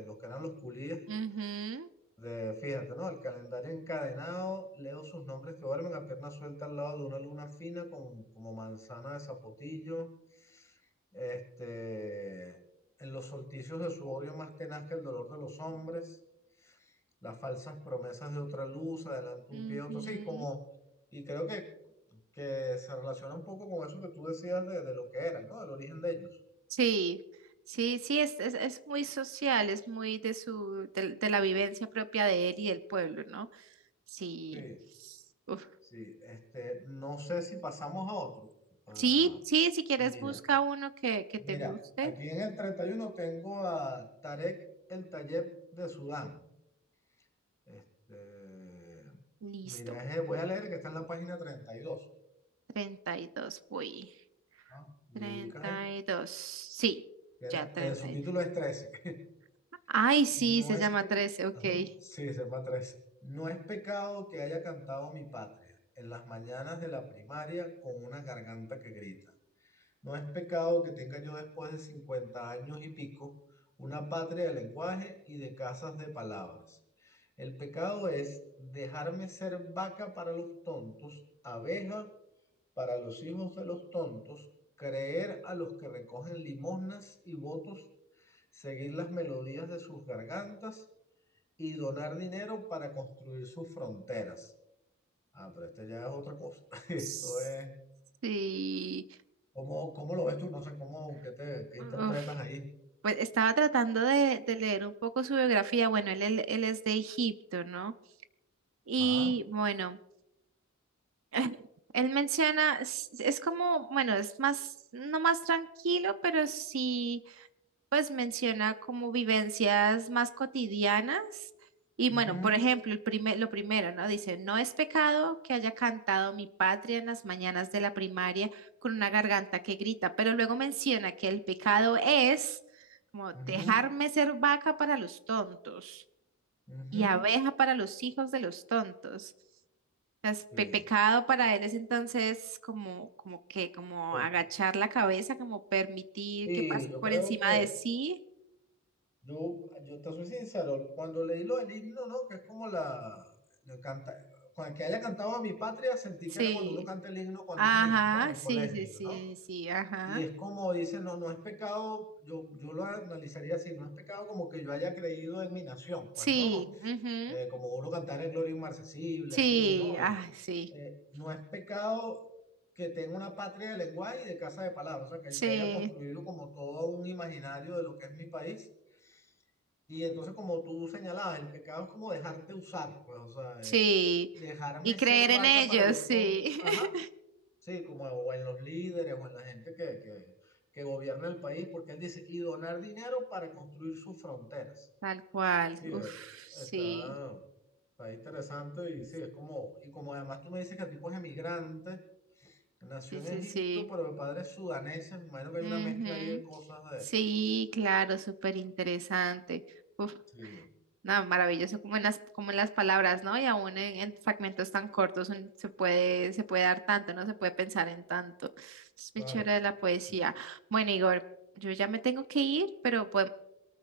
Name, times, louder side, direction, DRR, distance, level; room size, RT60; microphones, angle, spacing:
voice 1, 0.0-1.0 2.2-10.1 10.4-10.7 11.1-12.6 13.0-16.2 16.6-16.8 17.2-20.6 21.1-21.7 22.3-26.3 34.5-34.8 35.9-38.5 38.9-39.4 40.0-40.4 41.4-41.8 42.0-44.6 44.9-46.5 47.7-47.8 48.1-49.2 49.6-52.1 54.7-55.8 57.4-59.2 60.4-61.1 61.6-62.9 63.2-69.2 69.7-73.3 73.8-82.1 82.8-84.5 84.8-87.8 88.2-90.8 91.6-94.5 95.3-97.7 99.5-102.7 109.0-109.4 122.1-122.6 133.3-133.8 136.7-137.3 140.5-140.8 144.1-144.3 146.5-147.7 149.2-153.4 153.6-159.2 160.0-166.6 167.3-170.2 170.7-172.2 172.8-178.7 179.0-179.3 179.9-183.9 184.4-186.9 187.6-190.3 190.7-194.9 195.8-196.2 196.5-197.4 198.0-202.0 202.4-207.1 210.3-210.7 219.2-219.5 220.1-220.2, left 1 dB, 15° left, 6 dB, 2.1 m, -39 dB
voice 2, 1.1-1.9 19.5-20.4 26.7-27.2 27.7-33.5 34.1-34.7 35.0-35.2 35.5-35.7 39.0-42.1 49.4-50.0 52.8-54.1 55.1-57.0 57.5-58.2 59.9-61.9 98.2-99.0 101.8-102.2 103.0-107.9 108.9-110.0 111.3-111.6 111.9-117.5 117.9-121.4 122.0-132.6 133.1-136.0 136.9-139.3 140.2-148.2 156.4-156.9 157.6-160.2 166.3-167.4 169.4-170.7 175.3-175.9 183.6-184.3 184.8-187.1 195.0-196.3 196.5-197.2 203.1-203.9 205.6-206.4 207.1-209.6 210.0-210.1 210.4-210.6 211.0-221.2 221.6-223.3, right 5 dB, 65° right, 11 dB, 0.6 m, -30 dB
27.0 x 13.5 x 2.5 m, 0.88 s
head